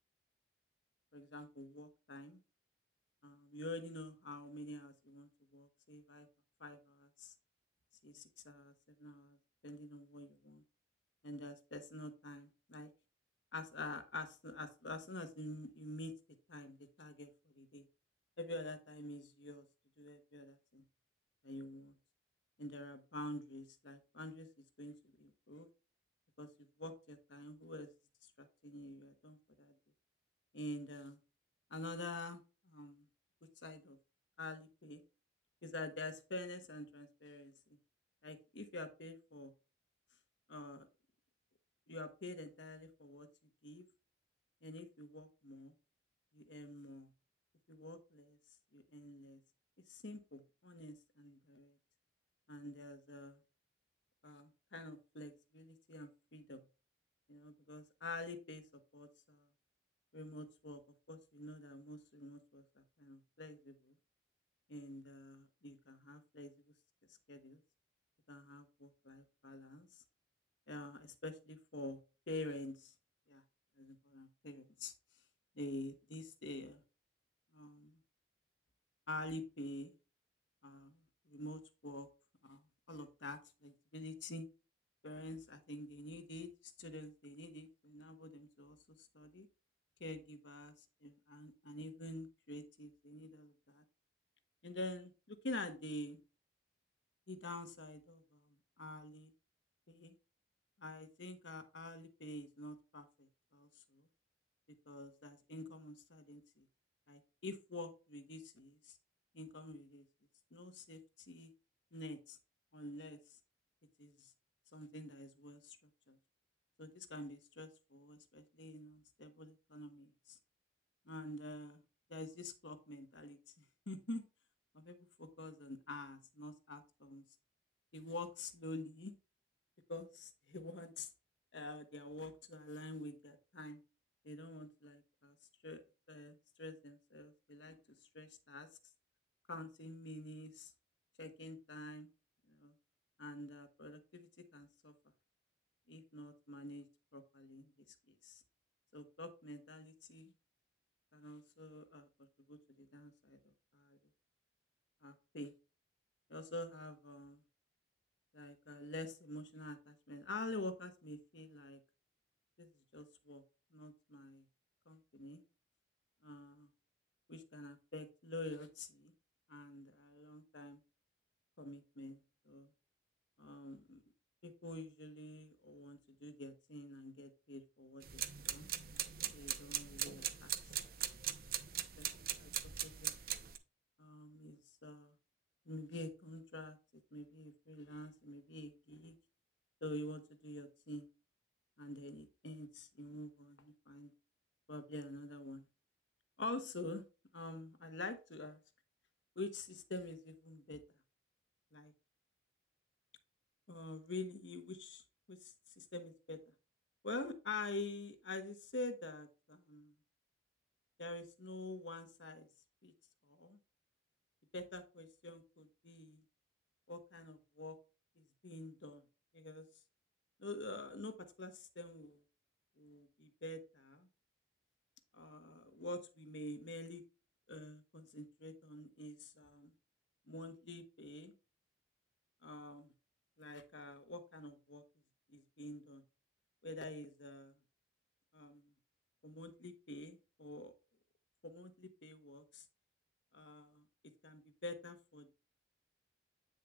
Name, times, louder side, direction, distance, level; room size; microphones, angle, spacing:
voice 1, 1.1-2.4 3.2-6.3 6.6-7.3 8.0-8.7 9.0-9.4 9.6-10.6 11.2-12.9 13.5-16.1 16.5-17.3 17.6-17.9 18.4-19.6 20.0-20.8 21.4-22.0 22.6-24.5 24.8-25.7 26.4-27.9 28.4-29.8 30.5-31.2 31.7-32.4 32.7-33.0 33.6-34.0 34.4-35.0 35.6-37.5 38.2-39.5 40.5-40.9 41.9-43.3 43.6-43.8 44.6-45.7 46.3-47.1 47.7-48.4 48.7-49.4 49.9-51.8 52.5-53.4 54.2-56.6 57.3-59.5 60.1-60.8 61.1-63.9 64.7-66.5 67.3-67.6 68.3-70.0 70.7-72.0 72.3-72.9 73.3-73.4 73.8-74.9 75.6-76.8 77.5-78.0 79.1-79.9 80.6-81.0 81.3-82.1 82.4-82.6 82.9-84.5 85.0-89.5 90.0-90.7 91.0-93.8 94.6-96.2 97.3-98.5 98.8-99.3 99.9-100.1 100.8-104.1 104.9-106.6 107.1-109.0 109.3-110.1 110.5-111.5 111.9-112.4 112.7-113.2 114.0-114.3 114.7-115.8 116.1-116.2 116.8-120.4 121.1-121.8 122.1-124.2 124.7-127.2 127.9-129.1 129.9-131.1 131.5-133.8 134.2-135.3 135.6-135.8 136.1-137.8 138.1-138.7 139.5-140.7 141.2-142.1 142.5-142.7 143.2-144.9 145.9-146.9 147.1-147.7 148.2-148.4 148.9-150.3 151.1-154.0 155.0-155.5 156.3-157.4 158.3-161.8 162.6-162.7 162.9-163.4 163.7-164.4 164.9-165.4 166.2-166.7 167.3-169.1 169.5-170.8 171.6-172.7 173.4-174.0 174.4-178.7 179.3-180.5 182.0-182.1 182.3-183.1 184.0-185.1 185.7-186.8 187.1-189.1 189.8-191.1 191.8-194.1 194.7-195.7 196.4-197.0 197.3-198.6 199.4-200.8 201.7-201.9 203.7-206.4 207.0-209.9 211.0-212.5 212.8-212.9 213.3-213.6 214.5-216.2 216.9-217.8 218.2-219.0 219.3-219.7 220.4-222.2 222.8-224.1 225.1-227.0 227.5-229.7 230.3-231.3 232.4-232.9 233.4-234.8 235.3-236.0 236.6-237.5 238.3-238.6 239.2-240.7 241.4-242.6 243.3-243.8 244.2-245.5, left 2 dB, 80° left, 1.1 m, -48 dB
sound 1, 178.0-183.6, right 10 dB, 50° right, 0.8 m, -41 dB
9.5 x 6.6 x 2.3 m
head